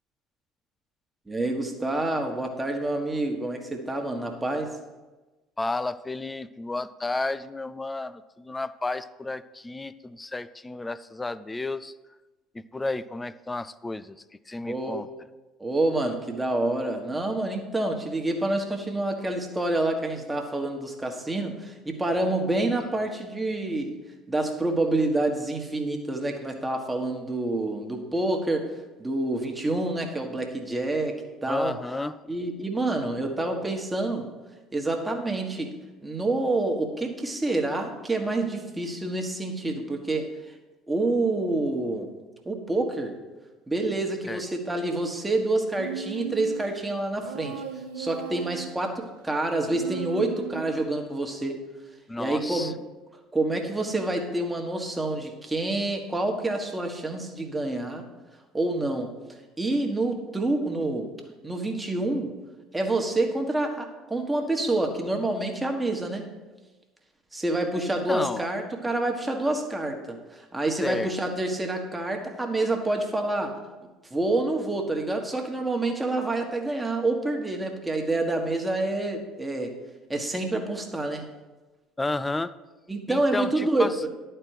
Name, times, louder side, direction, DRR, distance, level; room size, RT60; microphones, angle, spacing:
voice 1, 1.3-4.8 14.6-15.0 15.6-23.9 24.3-28.7 29.0-31.8 32.3-34.3 34.7-35.8 36.0-40.3 40.9-42.1 42.4-43.2 43.7-47.6 47.9-51.6 52.2-52.7 53.3-58.1 58.5-59.1 59.6-61.1 61.4-62.3 62.7-66.3 67.3-73.6 74.1-79.7 80.1-81.3 82.9-84.1, right 2 dB, 15° right, 2 dB, 1.5 m, -27 dB
voice 2, 5.6-11.9 12.5-14.2 14.5-15.1 31.5-32.2 44.3-44.4 52.1-52.7 67.8-68.5 70.8-71.1 82.0-82.5 83.1-83.9, left 2 dB, 15° left, 15 dB, 0.4 m, -32 dB
Human voice, 45.7-46.7 47.2-48.8 49.7-50.9, right 8 dB, 75° right, 0.7 m, -37 dB
11.0 x 4.5 x 6.5 m, 1.2 s
hypercardioid pair, 60°, 0 cm